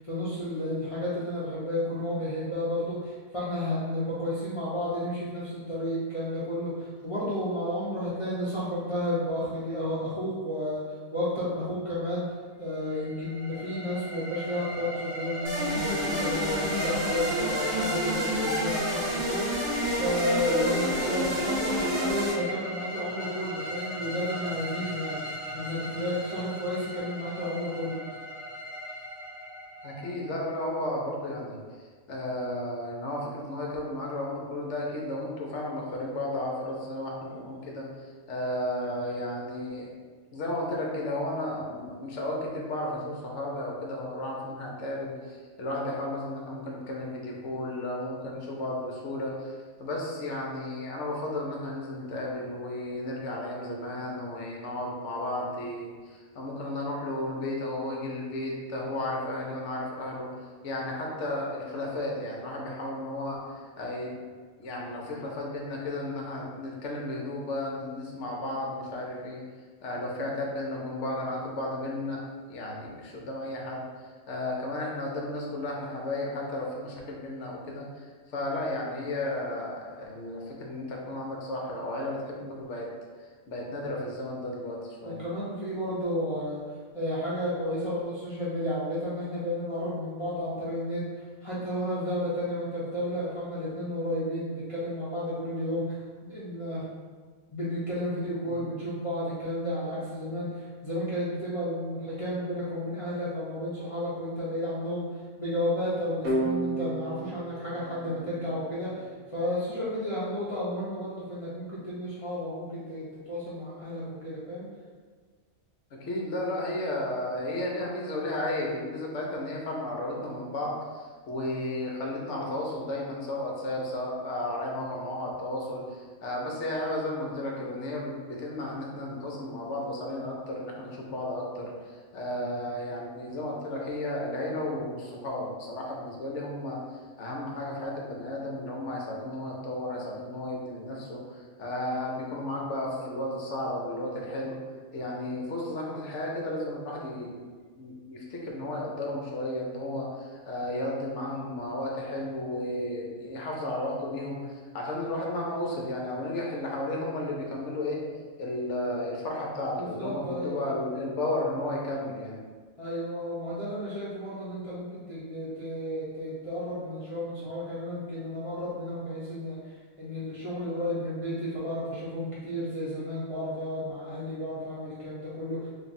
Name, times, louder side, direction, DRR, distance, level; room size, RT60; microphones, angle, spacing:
voice 1, 0.0-12.2 12.6-28.0 85.0-86.6 86.9-91.0 91.4-96.0 96.3-96.8 97.5-105.1 105.4-114.7 159.7-160.8 162.8-169.6 170.0-175.7, left 1 dB, 35° left, -10 dB, 0.5 m, -32 dB
sound 1, 12.8-30.7, equal, 25° right, 0.8 m, -37 dB
sound 2, 15.4-22.3, equal, 50° right, 1.3 m, -29 dB
voice 2, 29.8-31.6 32.1-39.9 40.3-64.1 64.6-69.4 69.8-72.2 72.5-73.8 74.3-82.9 83.2-85.2 98.4-98.6 115.9-136.8 137.2-144.6 144.9-147.4 147.8-158.0 158.4-162.4, left 1 dB, 60° left, -2 dB, 0.9 m, -33 dB
sound 3, 106.2-109.0, right 2 dB, 70° right, 1.3 m, -32 dB
3.2 x 2.3 x 4.0 m, 1.5 s
omnidirectional pair, 1.6 m